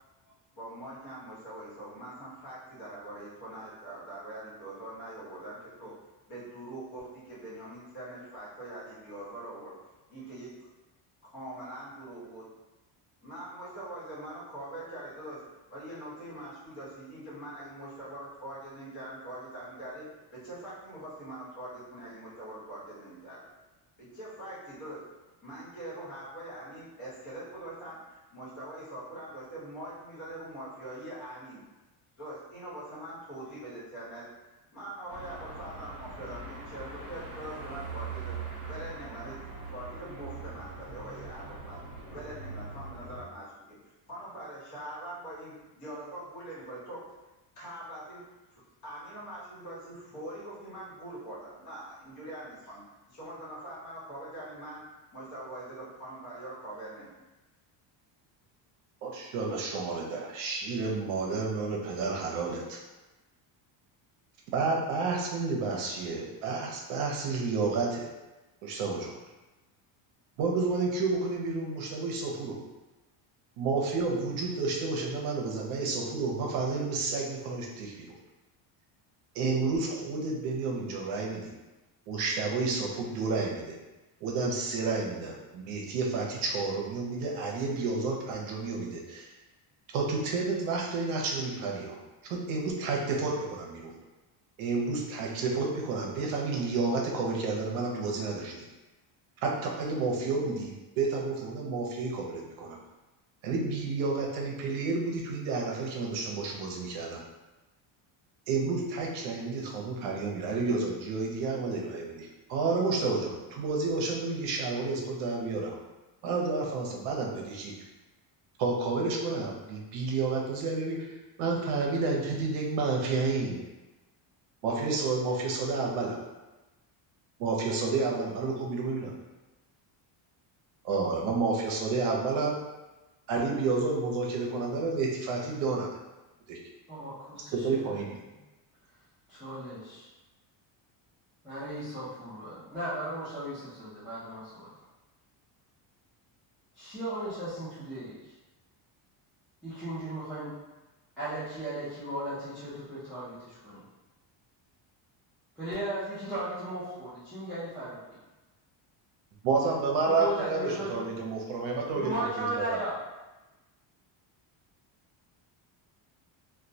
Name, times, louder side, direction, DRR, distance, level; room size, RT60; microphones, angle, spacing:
voice 1, 0.5-5.9 6.3-9.7 10.1-10.7 11.3-12.4 13.2-15.4 15.7-20.0 20.3-23.5 24.0-25.0 25.4-31.6 32.2-34.2 34.7-38.4 38.6-39.3 39.7-41.8 42.1-43.8 44.1-47.0 47.5-48.2 48.5-52.8 53.1-54.8 55.1-57.1, right 1 dB, 35° left, -9 dB, 1.1 m, -43 dB
Car passing by / Traffic noise roadway noise / Engine, 35.1-43.2, right 3 dB, 35° right, 1.0 m, -42 dB
voice 2, 59.0-62.8 64.5-68.1 68.6-69.1 70.4-72.6 73.6-78.1 79.3-81.5 82.1-83.8 84.2-89.3 89.9-92.0 92.2-93.9 94.6-98.7 99.4-102.8 103.4-107.2 108.5-115.8 116.2-117.7 118.6-121.1 121.4-123.6 124.6-126.2 127.4-129.1 130.8-132.6 133.3-135.9 136.5-136.6 137.5-138.1 159.4-162.8, right 3 dB, 75° right, -1 dB, 0.7 m, -30 dB
voice 3, 136.9-138.1 139.3-140.1 141.4-144.7 146.7-148.3 149.6-150.5 151.2-153.8 155.6-158.0 160.1-161.1 161.9-163.0, right 1 dB, ahead, -17 dB, 0.5 m, -36 dB
2.2 x 2.1 x 2.7 m, 1.1 s
cardioid pair, 155°, 49 cm